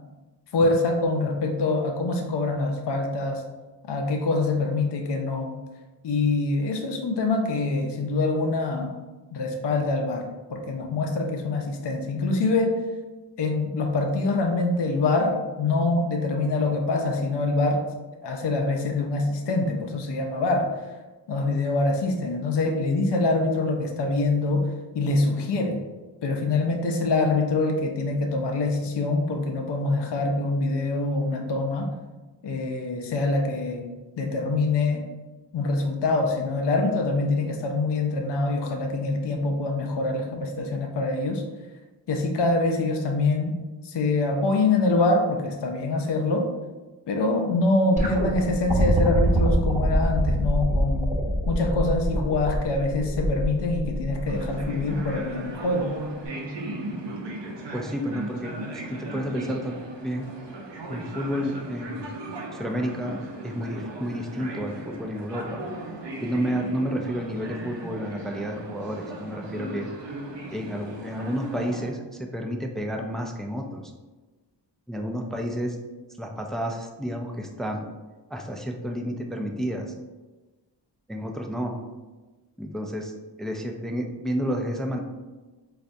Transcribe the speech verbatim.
fuerza con respecto a cómo se cobran las faltas, a qué cosas se permite y qué no. Y eso es un tema que sin duda alguna respalda al V A R, porque nos muestra que es una asistencia. Inclusive en los partidos realmente el V A R no determina lo que pasa, sino el V A R hace las veces de un asistente, por eso se llama V A R, ¿no? Video V A R Assistant. Entonces le dice al árbitro lo que está viendo y le sugiere, pero finalmente es el árbitro el que tiene que tomar la decisión, porque no podemos dejar que un video o una toma eh, sea la que determine un resultado, sino el árbitro también tiene que estar muy entrenado y ojalá que en el tiempo puedan mejorar las capacitaciones para ellos, y así cada vez ellos también se apoyen en el V A R, porque está bien hacerlo, pero no pierdan esa esencia de ser árbitros como era antes, ¿no? Con muchas cosas y jugadas que a veces se permiten y que tienes que dejar de vivir por el bien del juego. Pues sí, pues no, porque si tú te pones a pensar también, el fútbol en Sudamérica es muy, muy distinto al fútbol en Europa. Y no me, no me refiero al nivel de fútbol, a la calidad de los jugadores, sino me refiero a que en, en algunos países se permite pegar más que en otros. En algunos países las patadas, digamos que están hasta cierto límite permitidas, en otros no. Entonces, es decir, viéndolo de esa manera,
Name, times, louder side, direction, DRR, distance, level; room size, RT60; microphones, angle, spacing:
voice 1, 0.5-3.4 3.9-5.5 6.0-8.9 9.3-12.7 13.4-17.8 18.2-20.7 21.3-24.7 24.9-25.8 26.2-31.9 32.4-33.9 34.2-35.0 35.5-41.4 42.1-43.6 43.8-46.5 47.1-51.1 51.5-55.9, left 3 dB, 65° left, 3 dB, 0.6 m, -25 dB
sound 1, 48.0-55.1 56.3-56.4, right 1 dB, 15° right, 0.8 m, -27 dB
sound 2, 54.3-71.9, right 1 dB, 70° right, 0.7 m, -37 dB
voice 2, 57.7-60.3 60.9-62.1 62.5-65.6 66.2-69.9 70.5-73.9 74.9-75.8 76.2-77.8 78.3-79.9 81.1-81.8 82.6-83.1 83.4-85.0, equal, ahead, 3 dB, 0.3 m, -31 dB
4.2 x 2.4 x 2.5 m, 1.2 s
cardioid pair, 65°, 44 cm